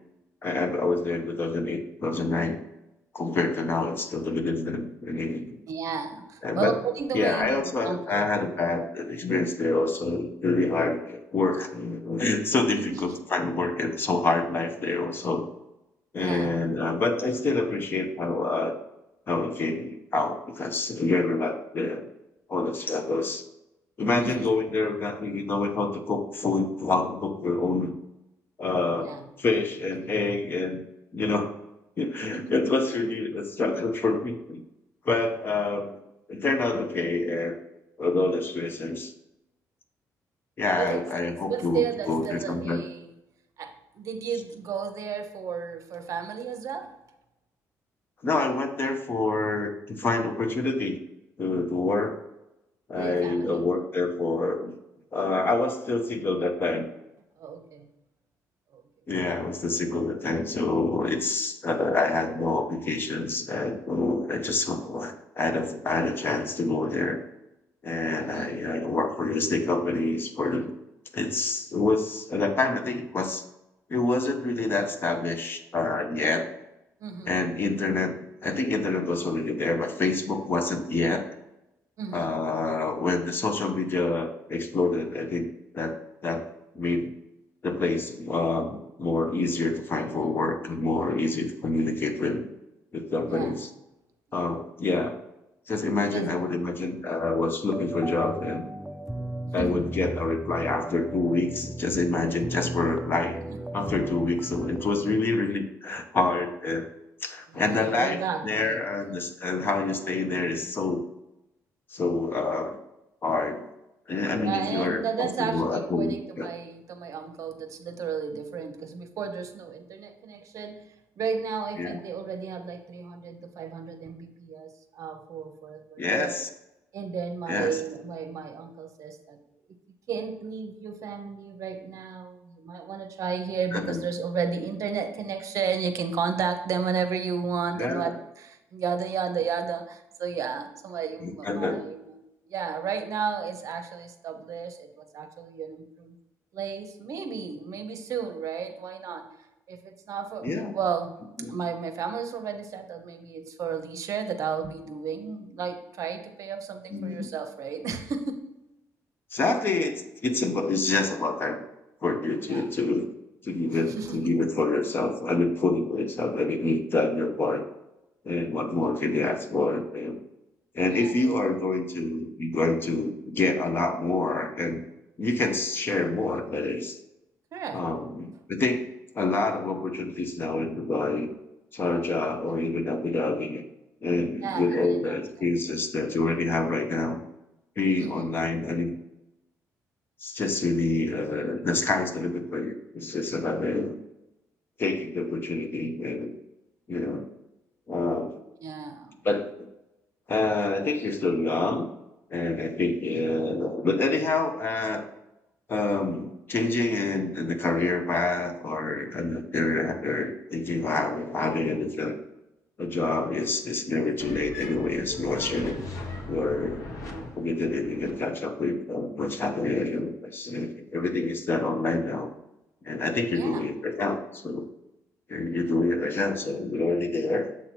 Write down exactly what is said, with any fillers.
I, I I was there in two thousand eight, two thousand nine. Compared to now, it's totally different. I mean, Yeah. uh, Well, but according to yeah, my I also had, I uncle. had a bad experience there. Also, really hard work. It's so difficult to find work and so hard life there also. Yeah. And uh, but I still appreciate how uh, how it came out because we learned a lot there. All the struggles. Imagine going there without really knowing how to cook food, how to cook your own uh, Yeah. fish and egg, and you know, it was really a struggle for me. But um, it turned out okay, and with all the experiences, But yeah, I, I hope but still, to that's go there still sometime. a. uh, Did you go there for for family as well? No, I went there for to find opportunity to, to work. For your I uh, family? worked there for. Uh, I was still single that time. Oh, okay. Okay. Yeah, I was still single that time, so it's uh, I had no obligations, and uh, I just uh, I had a I had a chance to go there, and I, I worked for real estate companies for the. It's it was at that time I think it was it wasn't really that established uh, yet, Mm-hmm. and internet. I think internet was already there, but Facebook wasn't yet. Mm-hmm. Uh, when the social media exploded, I think that that made the place uh, more easier to find for work and more easy to communicate with with Yeah. companies. Um, yeah, just imagine. Because I would imagine uh, I was looking for a job and I would get a reply after two weeks. Just imagine, just for a reply after two weeks. So it was really, really hard. And, and the I feel life that. there and, this, and how you stay there is so so uh, hard. And I mean, Yeah, if and you're that, that's comfortable actually at home, according to yeah. my to my uncle. That's literally different because before there's no internet connection. Right now, I Yeah. think they already have like three hundred to five hundred Mbps uh, for for for net. Yes. And then my Yes. my my uncle says that if you can't leave your family right now, you might want to try here because there's already internet connection. You can contact them whenever you want and what, Yeah. yada yada yada. So yeah, so my my yeah, right now it's actually established. It was actually an improved place. Maybe, maybe soon, right? Why not? If it's not for Yeah. well, my my family is already settled. Maybe it's for leisure that I'll be doing. Like try to pay off something for Mhm. yourself, right? Sadly, it's it's about it's just about time for you to Yeah. to to give it to give it for yourself. I mean, fully for yourself. I mean, you've done your part, and what more can you ask for? And, and if you are going to be going to get a lot more, then you can share more. That is, Correct. um, I think a lot of opportunities now in Dubai, Sharjah, or even Abu Dhabi, and Yeah, with even all in the Abu Dhabi. experiences that you already have right now, being Mm-hmm. online. I mean, it's just really uh, the sky's the limit for you. It's just about uh, taking the opportunity and you know. Uh, Yeah. but uh, I think you're still young, and I think. Uh, but anyhow, uh, um, changing in, in the career path or another, or thinking of having, having a different a job is is never too late anyway. As long as you're you're committed and you can catch up with um, what's happening in your life. Everything is done online now, and I think you're doing Yeah. it right now. So you're, you're doing it right now. So you're already there.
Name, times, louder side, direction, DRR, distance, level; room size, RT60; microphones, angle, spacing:
voice 1, 0.4-2.6 3.1-5.6 6.4-6.8 7.1-15.5 16.1-18.8 19.3-22.1 22.5-23.4 24.0-27.9 28.6-29.1 29.4-30.8 31.1-31.5 32.0-34.6 35.0-35.9 36.3-37.6 38.0-39.1 40.6-42.8 48.2-51.0 51.4-52.2 52.9-54.7 55.1-56.8 59.1-67.2 67.8-70.7 71.1-73.4 73.9-76.5 77.3-78.1 78.4-81.3 82.1-85.5 85.7-86.5 86.7-87.1 87.6-92.4 92.9-93.7 94.3-95.1 95.7-98.6 99.5-103.4 103.7-106.9 107.2-111.0 111.9-112.7 113.2-113.6 114.1-116.5 121.8-122.0 126.0-126.5 127.5-127.8 133.7-134.0 137.8-138.1 141.2-141.8 150.4-150.7 151.4-151.5 156.9-157.3 159.3-161.6 162.0-163.0 163.4-167.6 168.2-170.2 170.7-174.8 175.2-177.0 177.7-178.8 179.1-181.3 181.7-183.6 184.0-187.2 187.8-188.9 190.2-193.9 194.8-196.3 196.9-197.3 197.9-198.4 199.2-199.5 200.3-201.9 202.3-205.1 205.7-212.1 212.8-215.8 216.3-216.8 217.3-222.3 222.8-224.7 225.3-227.5, left 3 dB, 35° left, 7 dB, 0.7 m, -27 dB
voice 2, 5.7-8.3 12.9-13.2 16.2-16.6 24.2-24.5 29.1-29.3 32.2-32.5 40.8-41.0 41.5-43.1 43.6-46.9 52.9-53.6 57.4-57.9 58.7-58.8 68.2-68.6 77.0-77.4 82.0-82.4 93.3-93.6 96.1-96.4 99.5-99.8 107.5-108.9 114.4-126.4 126.9-129.4 130.1-142.2 142.5-146.2 146.5-149.3 149.7-151.1 151.5-158.5 162.5-162.7 163.8-164.3 170.9-171.4 177.5-177.8 184.4-185.4 188.0-188.3 198.6-199.2 203.1-203.3 223.3-223.7, right 6 dB, 60° right, 7 dB, 0.7 m, -33 dB
sound 1, 97.6-105.2, right 1 dB, 5° right, 0.3 m, -36 dB
sound 2, 214.2-218.2, left 2 dB, 60° left, 1.2 m, -38 dB
7.3 x 2.9 x 5.9 m, 0.91 s
cardioid pair, 135°, 6 cm